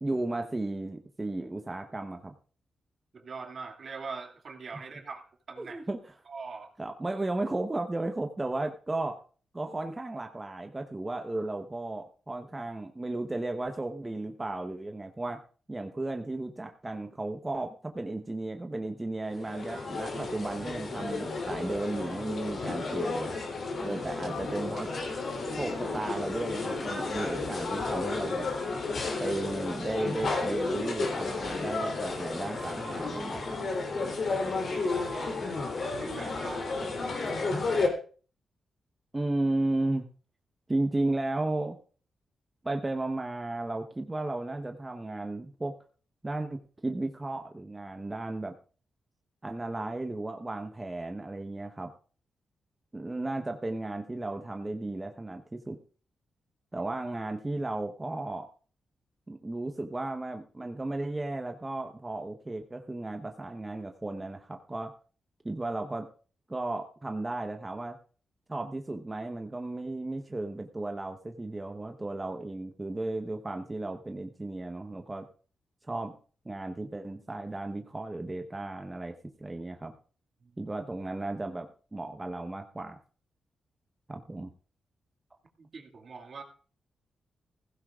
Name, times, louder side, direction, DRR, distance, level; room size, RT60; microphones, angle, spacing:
voice 1, 0.0-2.3 4.7-4.8 5.6-6.0 6.8-9.2 9.5-15.4 15.7-23.3 23.8-24.9 25.5-28.5 29.2-33.6 39.1-40.0 40.7-41.8 42.6-45.7 46.2-48.5 49.4-51.9 52.9-55.8 56.7-58.5 59.3-64.9 65.4-66.1 66.5-68.0 68.5-75.2 75.8-76.1 76.4-79.9 80.6-83.0 84.1-84.5, right 2 dB, 20° right, 4 dB, 1.0 m, -34 dB
voice 2, 3.1-5.8 6.3-6.7 34.4-34.7 35.1-35.4 36.0-37.7 80.4-80.5 85.6-86.4, right 4 dB, 60° right, 3 dB, 2.2 m, -43 dB
sound 1, 19.3-37.9, left 3 dB, 65° left, 3.3 m, -32 dB
16.0 x 15.5 x 2.4 m, 0.41 s
cardioid pair, 70°, 0 cm